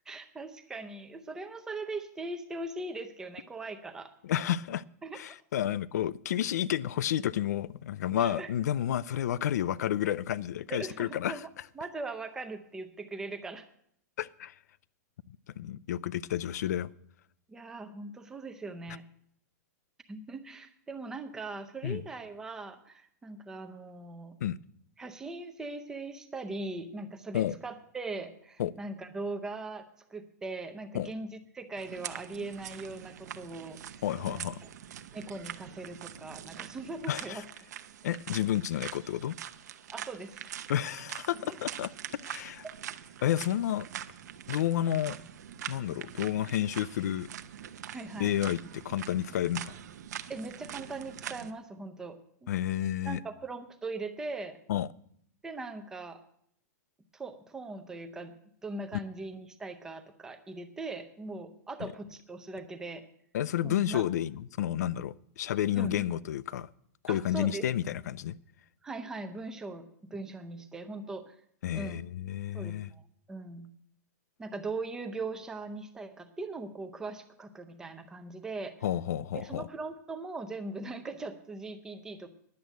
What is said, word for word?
確かに。それもそれで否定してほしいですけどね、怖いから。ただなんかこう、厳しい意見が欲しい時も、なんかまあ、でもまあ、それわかるよ、わかるぐらいの感じで返してくるから、本まずはわかるって言ってくれるから。当によくできた助手だよ。いやー、ほんとそうですよね。でもなんか、それ以うん。外は、なんかあのーうん。写真生成したり、なんかそれ使ほう。って、ほう。なんか動画作って、なんかほう。現実世界ではありえないようなことを、はいはいなんかは猫にさせるとか、なんかそんなことやって、い。え、自分ちの猫ってこと？あ、そうです。え、そんな動画の、なんだろう、動画編集する はいはい。エーアイ って簡単に使えるんだ。え、めっちゃ簡単に使えます、本当。へなんかプえ。ロンプト入れて、あ、で、なんか、ト、トーンというか、どんな感じにしたいかとか入れて、もう、あとはポチッと押すだけで、え、それ文もうな、章でいいの？その、なんだろう、喋りうん。の言語というか、こういうあ、感じにして、みたそうです。いな感じで。はいはい、文章、文章にして、本当、うん、そうですね。ええ。うん。なんかどういう描写にしたいかっていうのをこう詳しく書くみたいな感じで、ほうほうほうで、そのプほロンプトも全部なんかチャット ジーピーティー と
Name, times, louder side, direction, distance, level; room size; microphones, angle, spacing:
voice 1, 0.1-4.1 5.0-5.2 8.2-8.5 10.7-11.4 11.8-13.6 17.5-19.0 20.1-24.4 25.0-29.8 30.1-34.5 35.1-37.4 39.9-40.6 41.4-41.6 42.6-42.7 47.9-48.3 50.3-52.5 53.1-54.6 55.4-56.2 57.1-58.3 58.6-63.0 63.6-64.0 65.7-66.1 67.1-67.7 68.8-71.4 71.7-72.1 72.5-72.7 73.3-73.7 74.4-78.7 79.3-82.3, right 3 dB, 5° right, 0.6 m, -40 dB
voice 2, 4.2-4.8 5.1-11.4 14.2-14.5 15.6-16.9 21.8-22.0 24.4-24.6 27.3-27.5 28.6-28.7 30.9-31.1 34.0-34.6 37.1-37.4 38.0-39.4 40.7-41.9 42.2-42.6 43.2-43.9 44.5-45.2 45.7-47.3 48.2-49.8 52.5-53.2 54.7-54.9 61.8-61.9 63.3-66.7 67.0-68.4 71.6-72.9 78.8-79.7, left 11 dB, 75° left, 0.5 m, -31 dB
sound 1, 31.8-51.5, right 10 dB, 80° right, 0.8 m, -44 dB
10.5 x 7.7 x 8.1 m
supercardioid pair, 180°, 9 cm